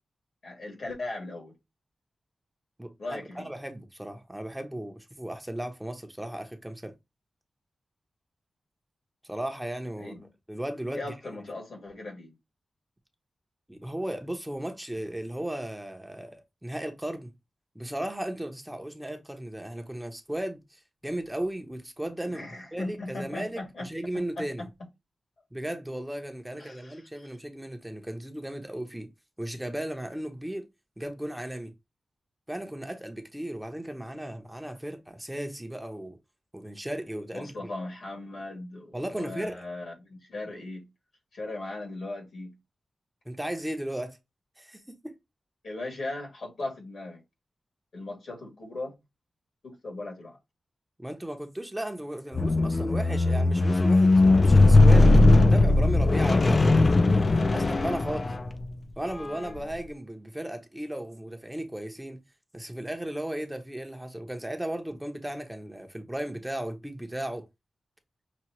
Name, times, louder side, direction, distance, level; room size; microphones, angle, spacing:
voice 1, 0.4-1.5 3.0-3.5 10.0-10.2 10.9-12.3 22.2-23.9 24.1-24.7 26.6-27.3 37.3-40.9 41.3-42.5 45.6-47.2 47.9-48.9 49.6-50.4, left 2 dB, 80° left, 2.2 m, -38 dB
voice 2, 2.8-6.9 9.2-10.1 10.5-11.1 13.7-17.3 17.7-22.4 22.7-24.7 25.5-29.1 29.4-30.7 31.0-31.7 32.5-36.2 36.5-37.5 38.9-39.6 43.3-44.2 44.6-45.2 51.0-58.3 59.0-62.2 62.5-67.5, right 1 dB, 10° right, 0.7 m, -36 dB
Squeak, 52.3-58.7 59.5-59.6, left 2 dB, 40° left, 0.4 m, -19 dB
5.8 x 2.4 x 2.9 m
wide cardioid pair, 100°, 0 cm